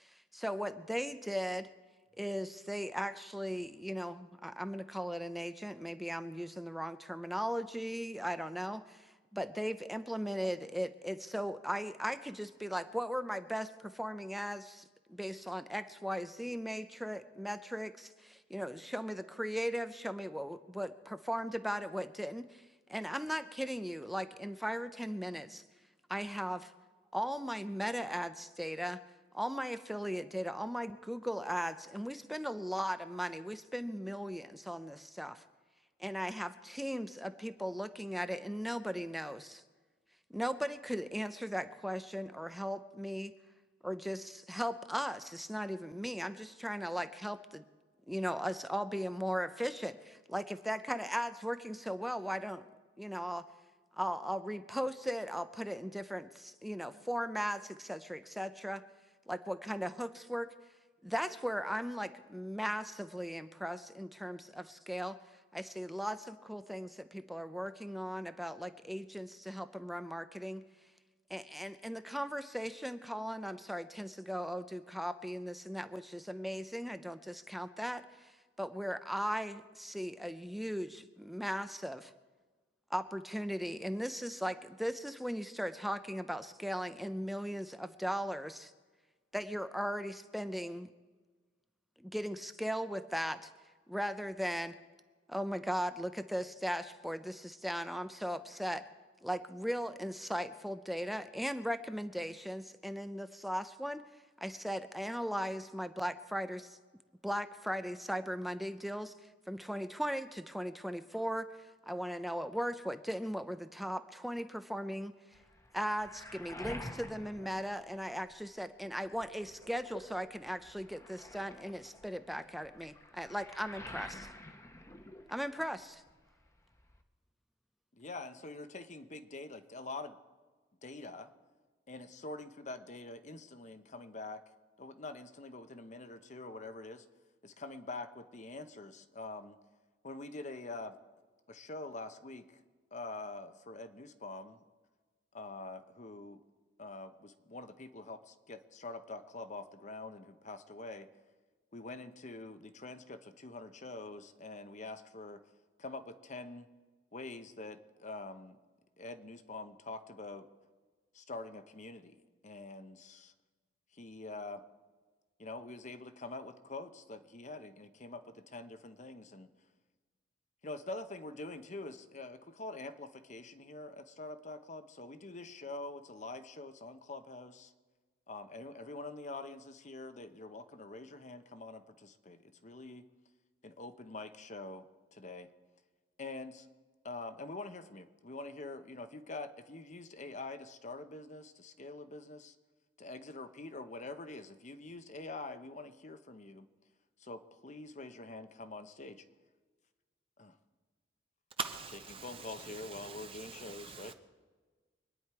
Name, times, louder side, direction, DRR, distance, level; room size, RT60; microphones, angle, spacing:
voice 1, 0.0-1.7 2.2-22.6 22.9-25.6 26.1-26.7 27.1-29.0 29.3-35.4 36.0-39.6 40.3-43.3 43.8-47.6 48.1-52.7 53.0-53.5 54.0-58.8 59.3-60.5 61.0-65.2 65.5-70.6 71.3-78.3 78.6-82.1 82.9-88.7 89.3-90.9 92.0-93.5 93.9-94.8 95.3-98.8 99.2-104.0 104.4-106.8 107.2-109.1 109.5-111.5 111.9-115.1 115.7-124.3 125.3-126.0, equal, ahead, 10 dB, 0.5 m, -38 dB
Waves surf, 115.3-118.5 118.9-125.8 126.1-127.0, left 1 dB, 15° left, 1.0 m, -49 dB
voice 2, 127.9-130.2 130.8-131.3 131.9-134.4 134.8-137.0 137.4-139.6 140.0-140.9 141.5-142.6 142.9-144.6 145.3-146.4 146.8-151.1 151.7-155.4 155.8-156.7 157.1-158.6 159.0-160.5 161.1-162.2 162.4-163.3 163.9-164.6 165.4-169.5 170.6-177.7 178.3-183.0 183.6-185.5 186.2-186.7 187.0-192.5 193.0-196.7 197.2-199.2 200.4-200.6 202.2-204.1, left 2 dB, 40° left, 10 dB, 0.9 m, -45 dB
voice 3, 201.6-204.1, right 5 dB, 30° right, 7 dB, 0.8 m, -43 dB
25.0 x 10.0 x 4.7 m, 1.4 s
head